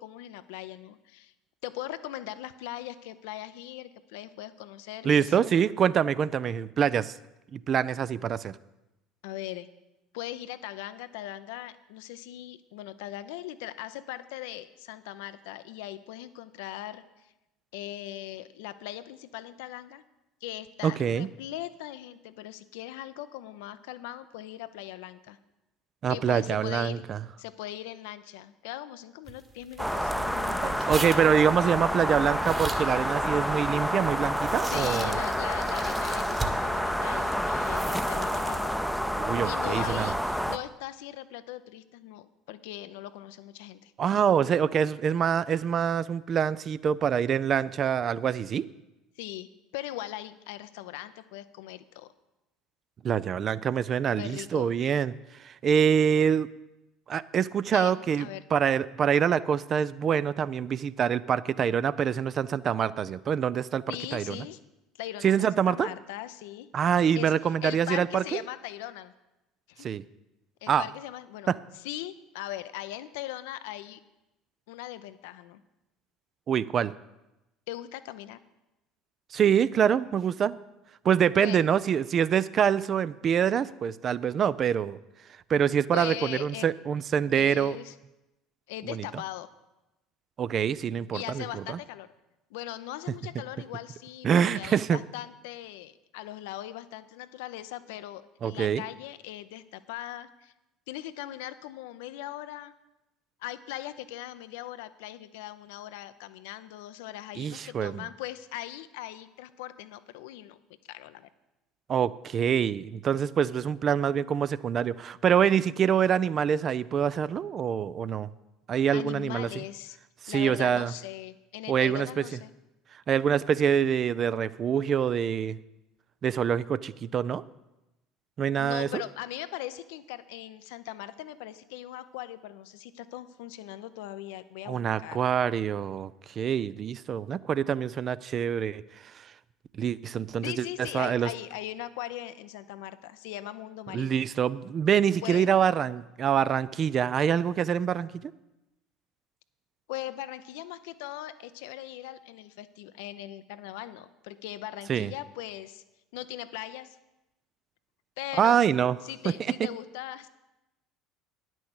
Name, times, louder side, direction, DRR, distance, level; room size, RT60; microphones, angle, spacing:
voice 1, 0.0-1.3 1.6-5.4 9.2-9.7 10.1-17.3 17.7-20.0 20.4-25.4 26.1-27.0 27.4-30.9 34.7-38.8 39.4-43.9 49.2-49.5 49.7-52.1 54.2-54.7 57.7-58.4 63.9-64.6 65.0-66.7 67.2-69.1 69.7-69.9 70.6-74.0 74.7-75.6 77.7-78.4 81.4-81.7 85.9-86.7 87.4-88.0 88.7-89.5 91.1-92.1 92.5-100.5 100.9-102.7 103.4-110.6 110.9-111.3 118.9-120.0 120.3-122.5 128.6-135.2 140.4-144.2 145.2-145.5 149.9-155.8 156.1-157.0 158.2-158.6 159.0-160.3, left 14 dB, 65° left, 14 dB, 0.5 m, -40 dB
voice 2, 5.0-7.1 7.5-8.6 20.8-21.3 26.0-27.2 30.9-35.2 39.2-40.1 44.0-48.7 53.0-55.2 55.4-56.5 57.1-63.8 64.1-64.5 65.2-65.9 66.7-68.4 69.8-70.0 70.7-70.8 76.5-76.9 79.3-80.6 81.0-85.0 85.5-87.8 88.9-89.0 90.4-91.8 94.2-95.0 98.4-98.8 107.4-108.0 111.9-118.3 118.7-119.5 120.2-120.9 121.7-122.2 123.1-125.6 126.2-127.4 128.4-129.0 134.7-136.1 136.4-138.8 139.8-140.7 140.9-141.3 143.9-148.2 154.9-155.1 158.3-159.0, right 8 dB, 40° right, 17 dB, 0.4 m, -25 dB
sound 1, 29.3-36.8 37.5-38.7, right 3 dB, 15° right, 1.2 m, -40 dB
sound 2, 29.8-40.6, equal, ahead, 0.6 m, -29 dB
10.5 x 6.2 x 7.0 m, 0.98 s
figure-of-eight pair, 65°, 0 cm